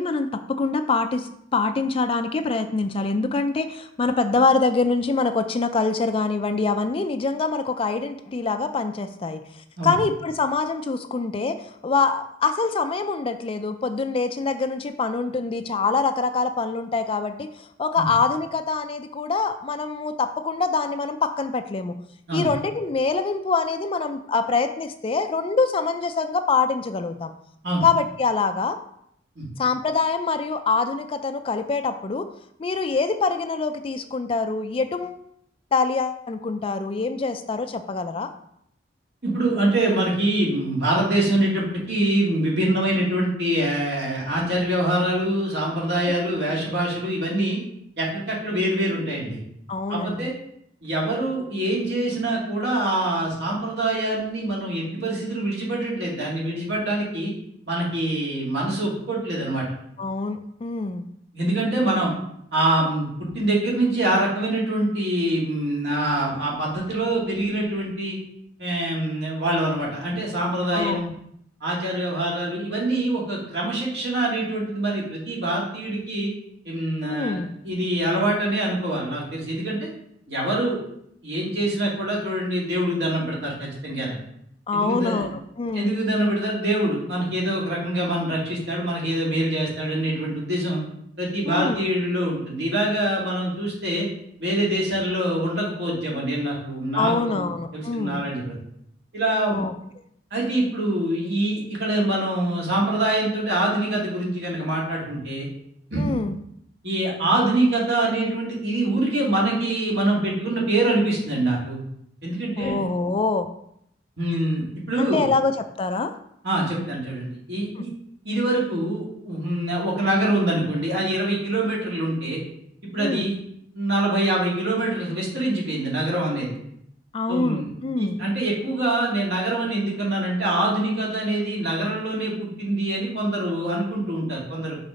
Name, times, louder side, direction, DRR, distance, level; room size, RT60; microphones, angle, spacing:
voice 1, 0.0-9.4 9.8-17.5 17.8-22.0 22.3-27.3 27.8-28.8 29.6-32.3 32.6-35.2 35.7-38.3 49.7-50.3 60.0-61.1 70.7-71.2 77.0-77.5 84.7-86.0 91.5-91.8 96.9-98.3 99.5-99.7 106.0-106.3 112.6-113.5 115.0-116.1 123.0-123.3 127.1-128.2, left 4 dB, 30° left, 9 dB, 0.3 m, -24 dB
voice 2, 39.2-47.6 48.0-49.4 49.9-50.3 50.8-57.3 57.7-59.6 61.3-62.1 62.5-63.1 63.3-68.2 68.6-71.1 71.6-76.3 76.7-79.9 80.3-80.8 81.2-84.2 84.7-85.3 85.7-90.8 91.2-94.1 94.4-98.6 99.1-99.6 100.3-105.5 105.9-106.1 106.8-111.8 112.2-112.8 114.2-115.3 116.4-117.9 118.2-122.4 122.9-123.3 123.7-126.6 127.3-127.7 128.0-134.8, right 1 dB, 65° right, -4 dB, 2.2 m, -24 dB
5.7 x 3.9 x 5.0 m, 0.72 s
head